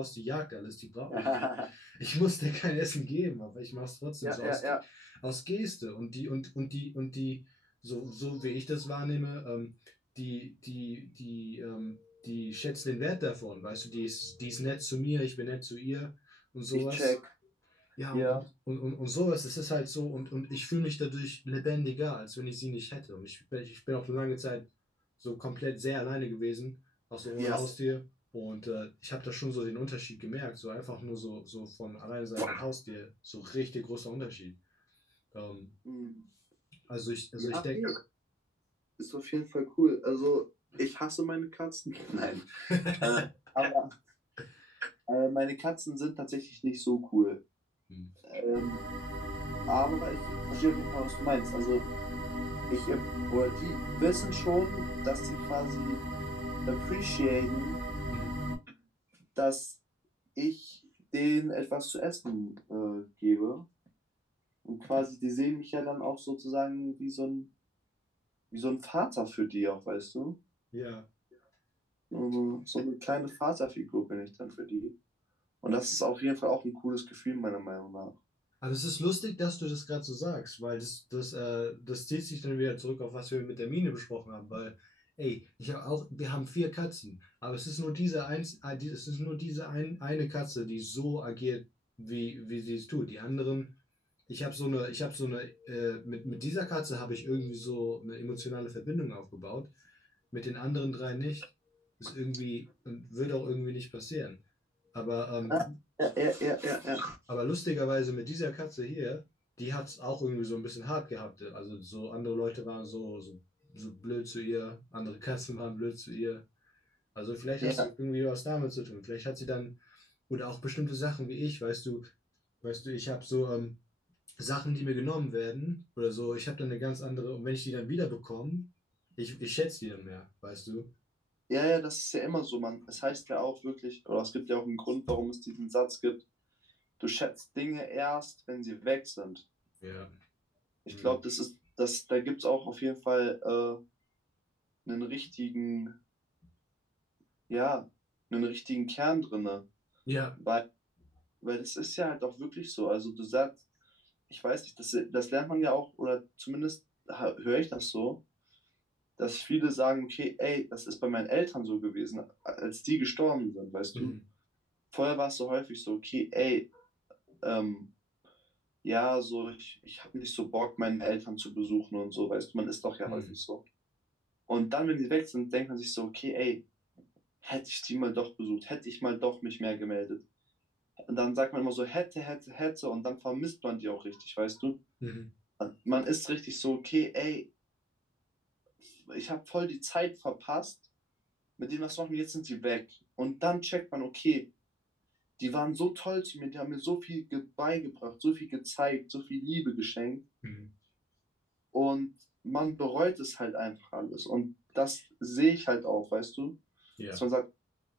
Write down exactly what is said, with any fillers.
was die jagt alles, die braucht nicht. Ich muss dir kein Essen geben, aber ich mache es trotzdem ja, so ja, aus, ja. aus Geste. Und die, und, und die, und die, so, so wie ich das wahrnehme, ähm, die, die, die, ähm, die schätzt den Wert davon, weißt du, die ist, die ist nett zu mir, ich bin nett zu ihr und sowas. Ich check. Ja, ja. Und, und, und sowas, es ist halt so, und, und ich fühle mich dadurch lebendiger, als wenn ich sie nicht hätte. Und ich, ich bin auch eine lange Zeit so komplett sehr alleine gewesen, auch so ohne yes. Haustier. Und äh, ich habe da schon so den Unterschied gemerkt, so einfach nur so, so von alleine sein und Haustier, so richtig großer Unterschied. Ähm, also ich, also ja, ich denke... Ja. Ist auf jeden Fall cool. Also ich hasse meine Katzen. Nein. äh, aber äh, meine Katzen sind tatsächlich nicht so cool. Hm. Ähm, aber ich verstehe nicht mal, was du meinst. Also ich, oder die wissen schon, dass sie quasi appreciaten, dass ich denen etwas zu essen äh, gebe. Und quasi, die sehen mich ja dann auch sozusagen wie so ein wie so ein Vater für die auch, weißt du? Ja. So, so eine kleine Vaterfigur bin ich dann für die. Und das ist auf jeden Fall auch ein cooles Gefühl, meiner Meinung nach. Also es ist lustig, dass du das gerade so sagst, weil das, das, äh, das zieht sich dann wieder zurück auf was wir mit der Mine besprochen haben, weil, ey, ich habe auch, wir haben vier Katzen, aber es ist nur diese, eins, es ist nur diese ein, eine Katze, die so agiert, wie, wie sie es tut. Die anderen, ich habe so eine, ich habe so eine, äh, mit, mit dieser Katze habe ich irgendwie so eine emotionale Verbindung aufgebaut, mit den anderen drei nicht. Ist irgendwie, und wird auch irgendwie nicht passieren. Aber, ähm, ja, ja, ja, ja, ja. aber lustigerweise mit dieser Katze hier, die hat es auch irgendwie so ein bisschen hart gehabt. Also so andere Leute waren so, so, so blöd zu ihr, andere Katzen waren blöd zu ihr. Also vielleicht ja. hat es irgendwie was damit zu tun. Vielleicht hat sie dann, oder auch bestimmte Sachen wie ich, weißt du, weißt du, ich habe so ähm, Sachen, die mir genommen werden, oder so, ich habe dann eine ganz andere, und wenn ich die dann wieder bekomme, ich, ich schätze die dann mehr, weißt du. Ja, ja, das ist ja immer so, man. Es heißt ja auch wirklich, oder es gibt ja auch einen Grund, warum es diesen Satz gibt, du schätzt Dinge erst, wenn sie weg sind. Ja. Ich glaube, das ist, das, da gibt es auch auf jeden Fall äh, einen richtigen, ja, einen richtigen Kern drin. Ja. Weil, weil das ist ja halt auch wirklich so. Also du sagst, ich weiß nicht, das, das lernt man ja auch, oder zumindest höre ich das so, dass viele sagen, okay, ey, das ist bei meinen Eltern so gewesen, als die gestorben sind, weißt du? Mhm. Vorher war es so häufig so, okay, ey, ähm, ja, so, ich, ich habe nicht so Bock, meine Eltern zu besuchen und so, weißt du, man ist doch ja mhm. häufig so. Und dann, wenn die weg sind, denkt man sich so, okay, ey, hätte ich die mal doch besucht, hätte ich mal doch mich mehr gemeldet. Und dann sagt man immer so, hätte, hätte, hätte, und dann vermisst man die auch richtig, weißt du? Mhm. Man ist richtig so, okay, ey, ich habe voll die Zeit verpasst, mit denen was machen, jetzt sind sie weg. Und dann checkt man, okay, die waren so toll zu mir, die haben mir so viel beigebracht, so viel gezeigt, so viel Liebe geschenkt. Mhm. Und man bereut es halt einfach alles. Und das sehe ich halt auch, weißt du? Ja. Dass man sagt,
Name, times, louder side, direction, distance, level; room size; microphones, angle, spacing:
voice 1, 0.0-1.4 1.6-4.6 4.9-7.4 7.8-9.7 10.2-17.1 18.0-24.6 25.2-26.8 27.1-28.0 28.3-34.5 35.3-35.7 36.9-37.8 42.5-43.3 44.4-44.8 47.9-48.1 58.1-58.3 70.7-71.0 78.6-91.6 92.0-93.7 94.3-100.0 100.3-101.4 102.0-104.4 104.9-105.5 107.3-109.2 109.6-113.4 113.7-116.4 117.2-122.1 122.6-123.7 124.4-128.6 129.2-130.9 139.8-140.1 140.9-141.1 150.1-150.4 163.9-164.2 173.1-173.3 185.0-185.3 200.4-200.7 207.0-207.2, left 2 dB, 15° left, 0.5 m, -36 dB
voice 2, 1.1-1.7 4.2-4.8 16.7-17.2 18.1-18.4 27.4-27.6 32.4-32.7 35.8-36.2 37.4-38.0 39.0-40.5 40.7-42.7 43.0-43.2 43.6-43.9 45.1-47.4 48.2-48.8 49.7-50.2 50.5-51.8 52.7-53.0 53.3-56.0 56.7-57.8 59.4-59.7 60.4-60.8 61.1-63.6 64.6-67.4 68.5-70.4 72.1-74.9 75.6-78.1 105.5-105.6 106.0-107.2 117.6-117.9 131.5-136.1 137.0-139.3 140.9-141.5 141.8-143.8 144.9-145.9 147.5-147.8 148.3-149.6 150.5-150.6 151.4-153.5 154.3-156.8 157.1-158.2 159.2-164.1 164.9-166.6 167.4-167.8 168.8-173.6 174.5-176.6 177.4-180.2 181.1-184.7 185.6-187.4 189.1-190.7 191.6-192.8 193.2-194.4 195.4-200.2 201.7-202.1 202.4-204.4 204.7-206.5 207.1-207.4, right 1 dB, 15° right, 0.7 m, -32 dB
sound 1, 48.5-58.6, equal, 65° right, 0.9 m, -36 dB
3.0 x 2.0 x 2.3 m
head